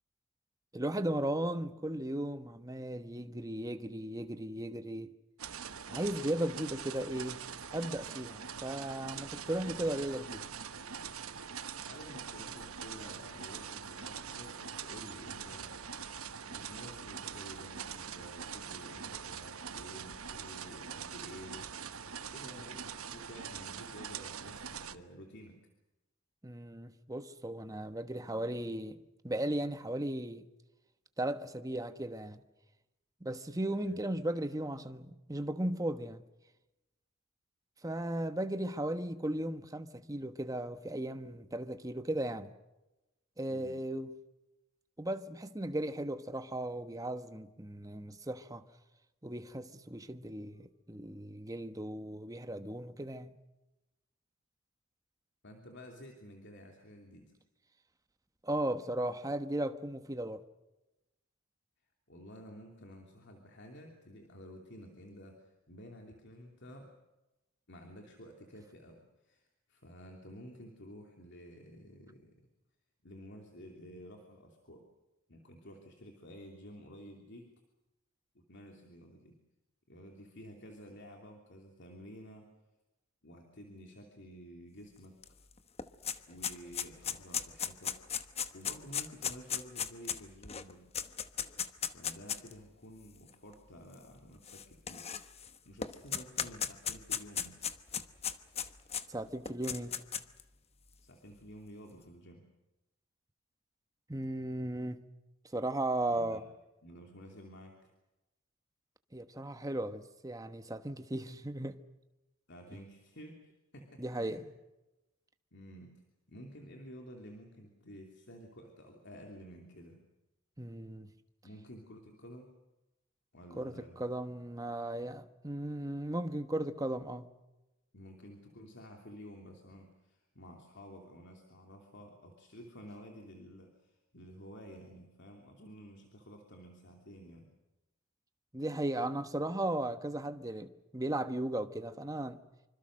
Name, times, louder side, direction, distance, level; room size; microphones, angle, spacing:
voice 1, 0.7-5.1 5.9-7.4 7.7-10.4 26.4-30.4 31.2-32.4 33.2-36.2 37.8-42.5 43.4-44.1 45.0-48.6 49.2-53.3 58.4-60.4 99.1-100.0 104.1-105.0 105.5-106.4 109.1-111.8 114.0-114.4 120.6-121.1 123.6-127.3 138.5-142.4, right 1 dB, 15° right, 1.2 m, -36 dB
sound 1, 5.4-24.9, right 7 dB, 75° right, 1.1 m, -43 dB
voice 2, 11.8-15.8 16.5-21.7 22.3-25.6 33.7-34.0 43.5-43.8 50.5-50.7 55.4-57.3 62.1-66.9 67.7-72.3 73.0-74.8 75.3-77.5 78.3-79.4 79.9-82.5 83.2-85.2 86.3-88.0 88.5-90.9 91.9-95.1 95.6-97.6 101.0-102.5 106.1-106.4 106.8-107.9 112.5-114.5 115.5-116.0 116.3-120.0 121.4-122.5 123.3-124.0 127.9-137.5, equal, 55° left, 2.9 m, -51 dB
sound 2, 85.2-85.3 85.6-92.5 93.3-93.4 94.5-95.5 95.8-99.0 99.5-100.4, left 8 dB, 30° left, 1.1 m, -36 dB
26.0 x 25.5 x 6.5 m
head